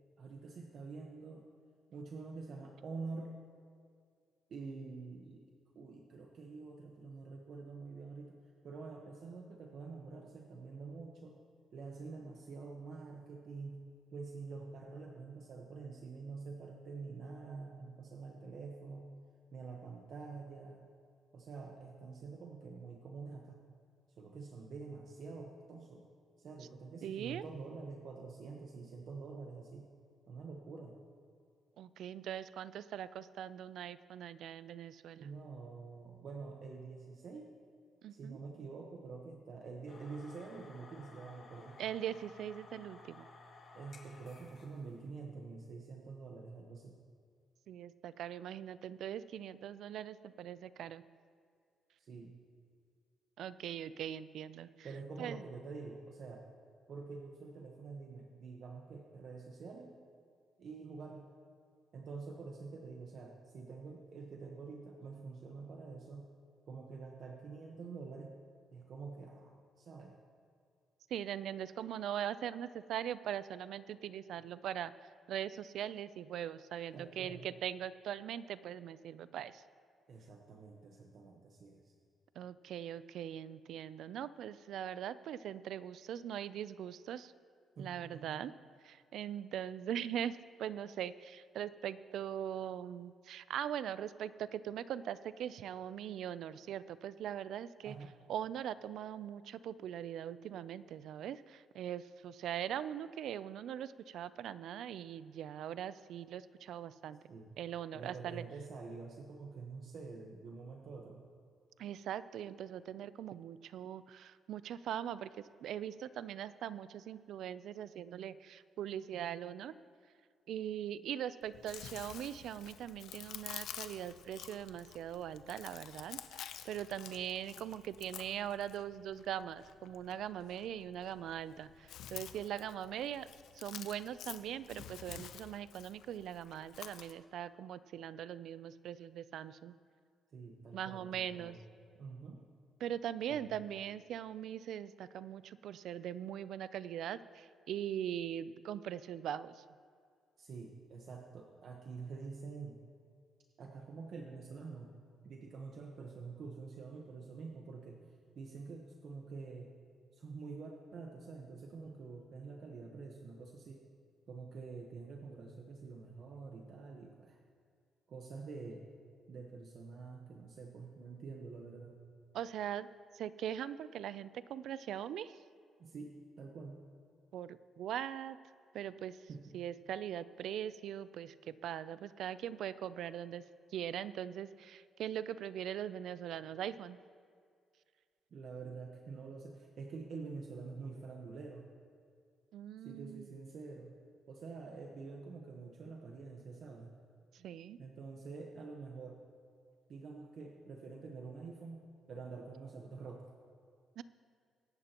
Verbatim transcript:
ahorita se está viendo mucho uno que se llama Honor. Y, uy, creo que hay otro, pero no recuerdo muy bien ahorita. Pero bueno, esas dos que te pueden nombrar se están viendo mucho, le hacen demasiado marketing, que si los carros le pueden pasar por encima y no se parten ni nada, no pasan al teléfono, ni a la pantalla. O sea, están siendo como que muy comunes acá, solo que son demasiado costosos. O sea, te cuestan que si Sí, quinientos dólares, cuatrocientos seiscientos dólares, así. Una locura. ok, entonces ¿cuánto estará costando un iPhone allá en Venezuela? No, bueno, el dieciséis si no Ujú. me equivoco, creo que está. El, die- el dieciséis o el último quince, ya no me acuerdo. El dieciséis es el último. Este, creo que está como en mil quinientos mil seiscientos dólares, algo así. Sí, está caro, imagínate, entonces quinientos dólares te parece caro. Sí, Ok, ok, entiendo. pero es como lo Pues, que yo te digo, o sea, porque yo uso el teléfono en, dime- digamos que redes sociales y jugar. Entonces, por eso es que te digo, o sea, si tengo el, el que tengo ahorita, me funciona para eso, como que gastar quinientos dólares es como que, ah, ¿sabes? sí, te entiendo, es como no va a ser necesario para solamente utilizarlo para redes sociales y juegos, sabiendo Tal que el que cual. tengo actualmente pues me sirve para eso. Exactamente, exactamente, así es. Ok, ok, entiendo. No, pues la verdad, pues entre gustos no hay disgustos, la verdad. Entonces, pues no sé, respecto, mm, ah, bueno, respecto a que tú me contaste que Xiaomi y Honor, ¿cierto? Pues la verdad es que Ajá, Honor ha tomado mucha popularidad últimamente, ¿sabes? Es, o sea, era uno que uno no lo escuchaba para nada y ya ahora sí lo he escuchado bastante. sí. El Honor, De hasta le, repente salió así como que, no sé, de, de un momento a otro. exacto, y empezó a tener como mucho, mucha fama, porque es- he visto también hasta muchos influencers haciéndole publicidad al Honor. Y, y respecto al Xiaomi, Xiaomi también tiene una calidad-precio demasiado alta, la verdad, pero también como que tiene ahora dos, dos gamas, como una gama media y una gama alta. Entonces, si es la gama media, son buenos también, pero pues obviamente son más económicos y la gama alta también está como oscilando a los mismos precios de Samsung, Sí, tal más o cual, tal cual. menos. Ujú, Pero también, sí. también Xiaomi se destaca mucho por ser de muy buena calidad y con precios bajos. Sí, exacto. Aquí le dicen, acá como que el venezolano critica mucho a las personas que usan Xiaomi por eso mismo, porque dicen que es como que son muy baratos, ¿sabes? Entonces como que buscan la calidad-precio, una cosa así, como que tienen que comprarse que si lo mejor y tal, y pues, cosas de, de personas que no sé, pues no entiendo la verdad. O sea, se quejan porque la gente compra Xiaomi Sí, tal cual. por what, pero pues si es calidad-precio, pues ¿qué pasa? Pues cada quien puede comprar donde s- quiera, entonces, ¿qué es lo que prefieren los venezolanos? iPhone. La verdad que no lo sé. Es que el venezolano es muy farandulero, si te soy Mm, sincero. O sea, eh, viven como que mucho de la apariencia, ¿sabes? sí. Entonces, a lo mejor, digamos que prefieren tener un iPhone, pero andar con unos zapatos rotos.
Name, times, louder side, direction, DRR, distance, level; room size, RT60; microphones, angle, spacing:
voice 1, 0.2-1.5 1.9-3.4 4.5-5.5 5.7-8.4 8.6-11.4 11.7-13.8 14.1-19.1 19.5-20.9 21.3-23.6 24.2-26.0 26.4-29.9 30.3-31.0 35.1-37.5 38.1-41.8 43.7-47.0 52.0-52.4 54.8-56.4 56.9-59.9 60.6-61.2 61.9-66.2 66.7-68.3 68.7-70.1 76.9-77.4 80.1-81.9 87.8-88.3 97.8-98.1 107.3-107.6 107.9-111.2 140.3-141.6 141.9-142.4 143.3-143.5 150.4-152.8 153.6-154.9 155.2-158.0 158.3-159.7 160.1-163.8 164.3-167.4 168.1-168.9 169.3-172.0 175.8-176.8 179.3-179.5 188.3-191.7 192.8-193.9 194.3-196.9 197.8-199.2 199.9-203.3, right 4 dB, 60° right, 1 dB, 1.1 m, -47 dB
voice 2, 27.0-27.4 31.8-35.3 38.0-38.4 41.8-43.3 47.7-51.0 53.4-54.9 55.2-55.4 71.1-79.6 82.4-87.3 87.8-88.5 88.8-98.0 98.3-107.2 107.6-108.4 111.8-119.7 120.5-133.3 133.5-139.7 140.7-141.6 142.8-149.6 172.3-172.9 173.1-175.4 177.3-178.4 178.7-183.4 183.7-187.0 192.5-193.3 197.3-197.8 204.0-204.1, right 10 dB, 75° right, 16 dB, 0.4 m, -41 dB
sound 1, 39.9-45.0, left 3 dB, 55° left, 2.1 m, -56 dB
Chewing mastication, 121.4-137.1, left 10 dB, 80° left, 0.6 m, -50 dB
22.5 x 11.0 x 3.0 m, 2.2 s
cardioid pair, 90°, 0 cm